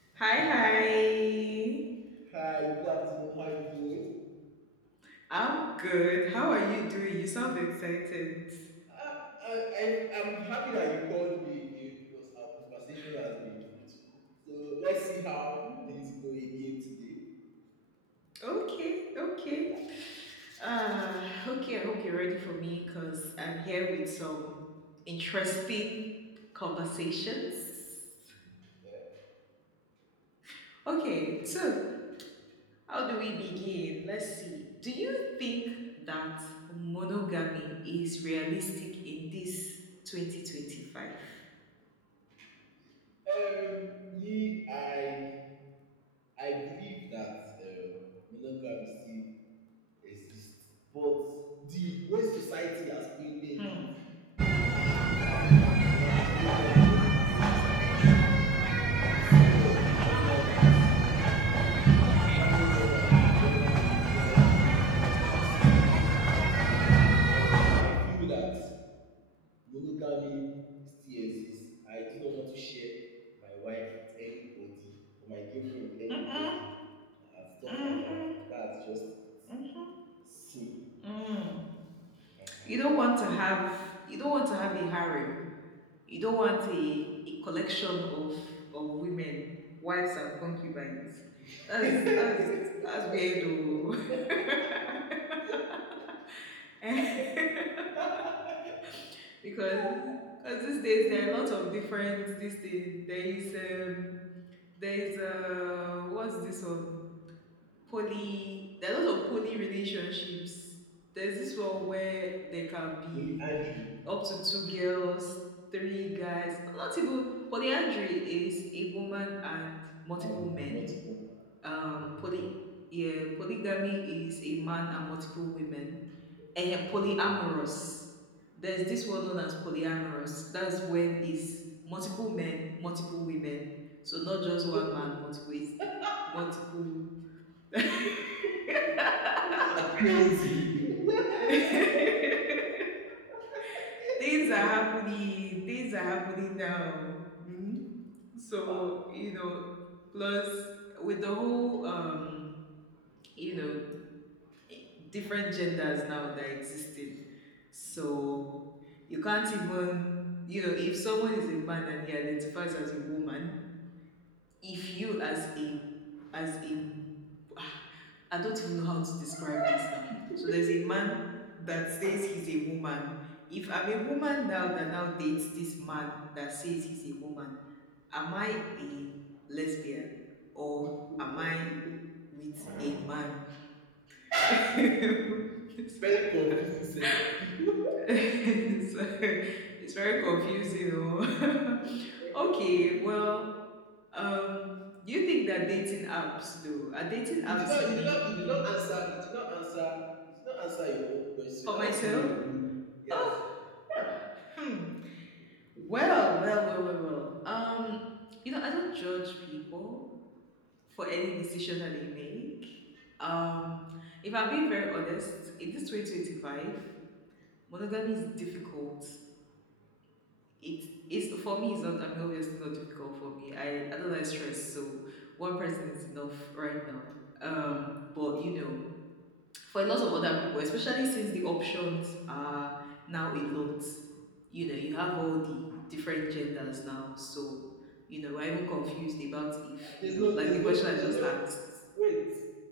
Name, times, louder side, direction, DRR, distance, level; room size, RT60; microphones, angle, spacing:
voice 1, 0.2-1.9 5.0-8.5 12.9-13.2 15.6-16.0 18.4-24.6 25.1-26.0 26.5-27.5 28.3-28.4 30.4-31.8 32.9-39.8 40.1-41.4 53.6-53.9 67.6-68.1 76.1-76.6 77.7-78.4 79.5-79.9 81.0-81.7 82.5-85.4 86.1-89.5 89.8-91.1 91.7-92.4 92.8-95.8 96.3-97.9 98.8-100.1 100.4-104.2 104.8-107.0 107.9-110.7 111.1-113.4 114.0-115.4 115.7-119.8 120.0-120.9 121.6-122.5 122.9-126.0 126.6-128.0 128.6-131.6 131.9-133.7 134.0-135.7 136.3-137.1 137.7-139.8 140.4-140.5 141.3-142.9 143.6-147.8 148.3-149.6 150.1-150.6 150.9-152.5 153.4-153.8 154.7-157.5 157.7-158.6 159.1-163.6 164.6-165.8 166.2-167.1 167.6-169.6 169.9-170.0 170.4-171.2 171.6-177.5 178.1-179.1 179.5-180.2 180.6-180.9 181.2-181.8 182.3-183.4 184.1-185.5 185.8-186.0 187.0-187.4 188.1-193.5 194.1-194.7 195.0-198.7 201.7-202.3 203.1-203.4 204.5-205.4 205.8-208.0 208.4-210.1 211.0-212.8 213.2-215.3 215.6-216.9 217.7-219.2 220.6-227.1 227.4-227.9 228.1-228.8 229.6-234.0 234.5-237.6 238.1-241.4, equal, ahead, -4 dB, 1.7 m, -34 dB
voice 2, 2.3-4.1 8.9-13.9 14.5-15.6 15.9-17.2 19.7-19.8 28.5-28.6 28.8-29.0 41.1-41.2 42.4-42.5 43.2-45.3 46.4-47.3 47.6-47.9 48.3-49.2 50.0-50.5 50.9-51.2 51.6-54.0 54.7-55.5 55.9-58.2 58.9-61.0 62.3-63.7 64.0-65.8 66.5-68.7 69.7-70.5 71.0-71.6 71.8-72.9 73.4-73.9 74.2-74.7 75.2-76.5 77.3-78.2 78.5-79.0 80.3-80.9 82.4-82.7 91.4-93.4 93.7-93.8 94.1-94.3 94.8-94.9 95.5-95.6 97.0-97.3 97.9-98.8 99.7-100.1 100.4-100.6 100.9-101.2 113.1-113.9 120.2-121.2 122.0-122.4 134.3-134.8 135.8-136.5 138.4-138.6 139.4-142.1 143.3-144.6 148.7-148.8 157.9-158.1 169.3-171.0 172.0-172.2 178.4-178.6 181.1-181.2 181.6-181.9 182.5-183.0 183.5-183.6 184.3-184.7 186.0-188.2 190.1-190.3 192.2-192.5 197.5-202.6 203.0-203.3 203.9-204.2 212.9-213.0 239.8-241.3 242.0-242.2, right 2 dB, 40° right, -1 dB, 1.6 m, -34 dB
sound 1, 54.4-67.8, right 4 dB, 20° right, 0.8 m, -24 dB
8.4 x 6.1 x 3.7 m, 1.4 s
figure-of-eight pair, 90°, 0 cm